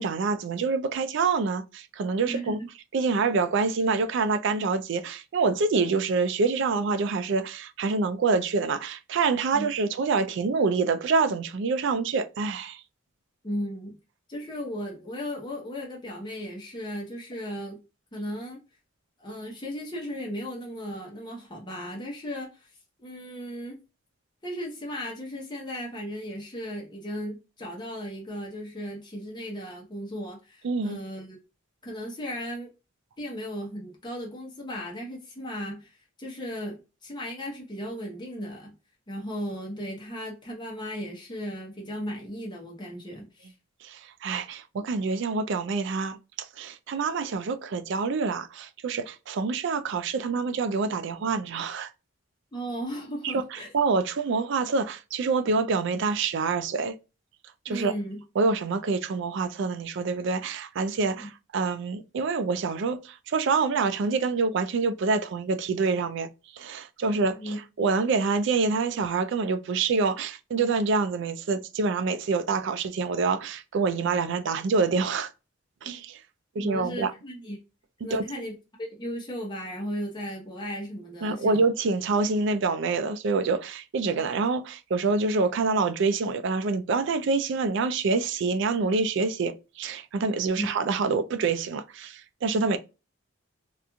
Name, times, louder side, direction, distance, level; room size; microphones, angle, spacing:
voice 1, 0.0-2.6 2.9-12.8 30.6-31.0 43.8-51.9 53.2-57.0 57.7-57.9 58.4-66.3 66.5-75.3 75.8-76.2 76.6-77.1 78.1-78.2 81.2-92.8, right 4 dB, 65° right, 0.4 m, -26 dB
voice 2, 2.3-2.6 9.5-9.7 13.4-14.0 14.3-17.8 18.1-18.6 19.2-22.7 23.0-23.8 24.4-31.4 31.8-32.7 33.2-38.7 39.1-43.5 52.5-53.7 57.7-58.2 61.2-61.3 67.0-67.6 75.9-76.0 76.6-77.6 78.0-81.6 90.5-90.7, equal, 20° left, 0.8 m, -36 dB
2.9 x 2.4 x 2.2 m
head